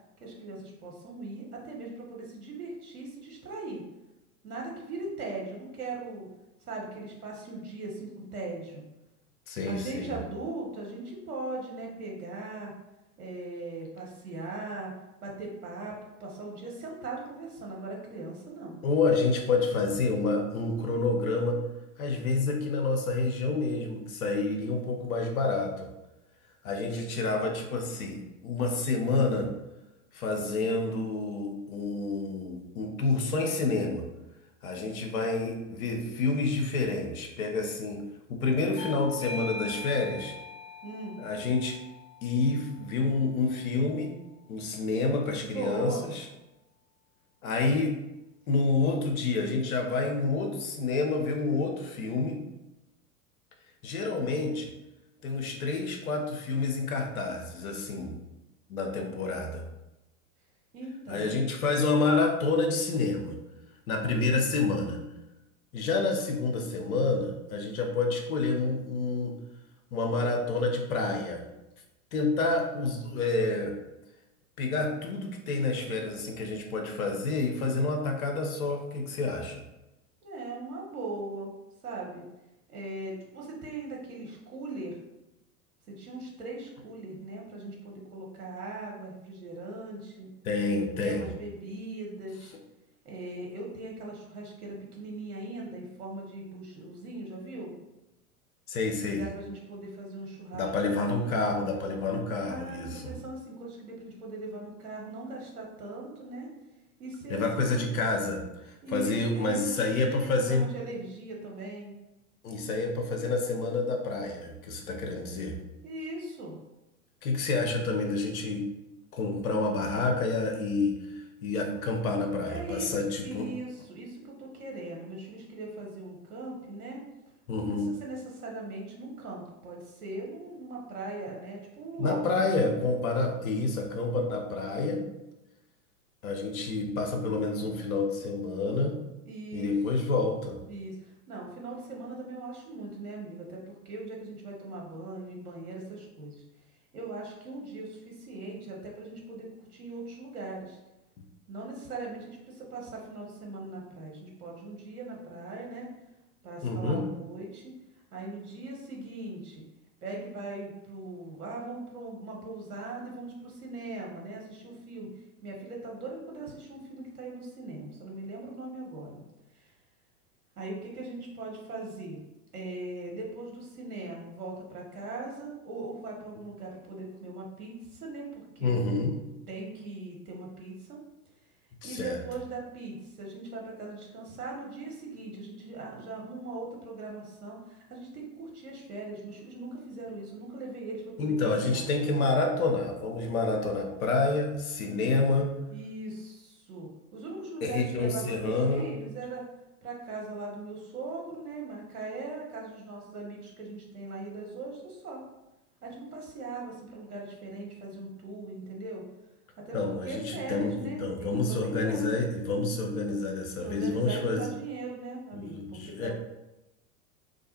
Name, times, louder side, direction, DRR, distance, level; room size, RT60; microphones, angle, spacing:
voice 1, 0.2-3.8 4.4-6.3 6.6-8.8 9.7-12.7 13.2-14.9 15.2-18.8 40.8-41.2 45.5-46.1 60.7-61.3 80.2-81.5 81.8-82.3 82.7-85.0 85.9-90.3 91.0-92.5 93.0-97.7 99.1-101.9 102.4-106.5 107.0-107.8 108.8-111.9 115.8-116.6 122.5-123.0 123.2-127.0 127.6-132.4 139.3-139.7 140.1-140.3 140.7-146.4 146.9-150.8 151.5-155.9 156.4-157.7 158.1-159.6 160.0-165.1 165.4-169.2 169.6-169.7 170.6-172.2 172.5-178.7 179.5-181.0 181.8-191.8 195.7-199.4 199.8-205.2 205.8-209.0 209.6-209.8 210.0-212.1 213.6-216.1, right 2 dB, 75° right, -2 dB, 0.8 m, -40 dB
voice 2, 9.5-10.1 18.8-21.6 22.0-25.9 26.6-29.5 30.1-34.0 34.6-40.3 41.2-41.8 42.2-44.1 44.5-46.2 47.4-48.0 48.5-52.4 53.8-54.7 55.2-58.2 58.7-59.7 61.1-63.4 63.9-65.0 65.7-69.4 69.9-71.4 72.1-73.8 74.6-79.6 90.4-91.3 98.7-99.2 100.5-103.2 107.3-110.7 112.4-115.6 117.2-118.7 119.1-121.0 121.4-123.5 127.5-127.9 132.0-135.0 136.2-139.0 139.5-140.6 156.6-157.1 178.6-179.1 181.8-182.2 191.2-195.5 197.6-198.9 209.7-214.5 215.3-216.1, left 3 dB, 65° left, 2 dB, 0.7 m, -28 dB
Bell / Doorbell, 38.8-44.0, left 3 dB, 15° left, 0.3 m, -42 dB
2.4 x 2.3 x 2.8 m, 0.96 s
figure-of-eight pair, 90°, 46 cm